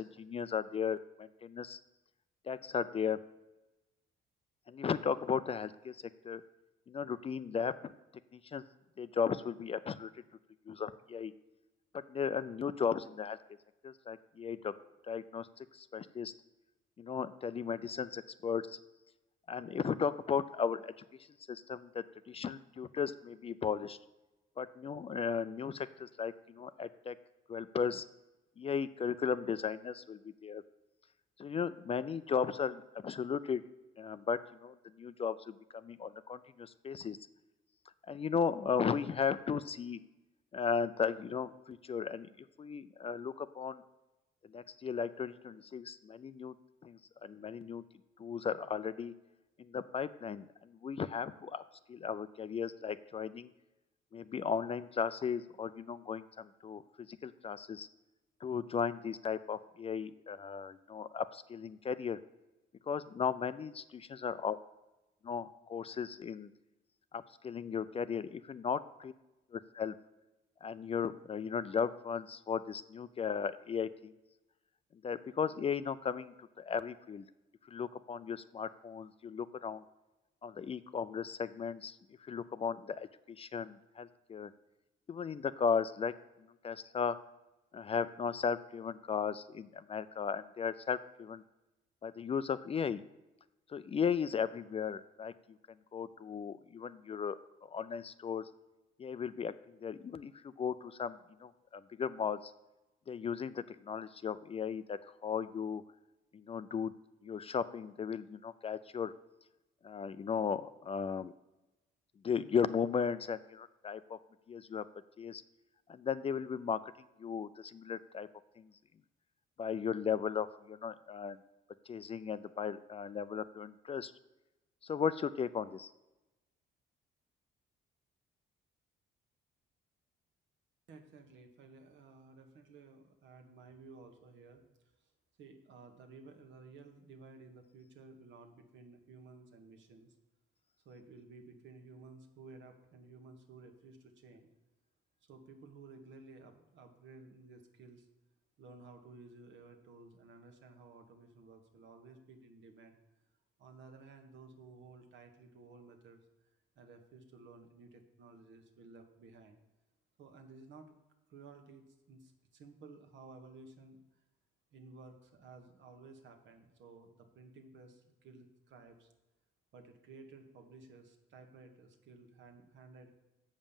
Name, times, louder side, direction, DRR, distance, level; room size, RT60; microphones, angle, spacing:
voice 1, 0.0-1.8 2.5-3.2 4.7-6.4 6.9-7.9 8.3-8.6 9.0-10.1 10.7-11.3 11.9-13.4 13.8-14.7 15.1-16.3 17.0-18.8 19.5-20.9 21.5-24.0 24.6-27.1 27.5-28.0 28.6-30.6 31.4-33.6 34.0-37.2 38.1-40.0 40.5-43.8 44.5-46.5 46.8-47.8 48.2-49.1 49.6-51.6 51.9-53.5 54.1-57.9 58.4-62.2 62.9-64.6 65.2-66.5 67.1-69.1 69.5-69.9 70.6-74.1 75.0-77.2 77.7-79.8 80.4-82.0 82.2-84.5 85.1-86.1 86.6-87.2 87.7-91.4 92.0-93.0 93.7-95.3 95.9-97.4 97.7-98.4 99.0-102.5 103.1-105.8 106.3-106.9 107.2-109.1 109.8-111.3 112.2-114.2 114.5-114.8 115.2-115.4 115.9-116.8 117.2-118.3 118.6-118.7 119.6-121.4 121.9-124.1 124.8-125.9, left 6 dB, 30° left, 14 dB, 0.3 m, -36 dB
voice 2, 130.9-134.6 135.0-135.1 135.4-140.1 140.8-144.5 145.2-148.1 148.6-153.0 153.6-156.2 156.7-159.6 160.2-160.9 161.3-164.0 164.7-169.1 169.7-173.1, right 3 dB, 75° right, 5 dB, 1.3 m, -55 dB
7.2 x 5.3 x 7.1 m, 1.0 s
cardioid pair, 115°, 19 cm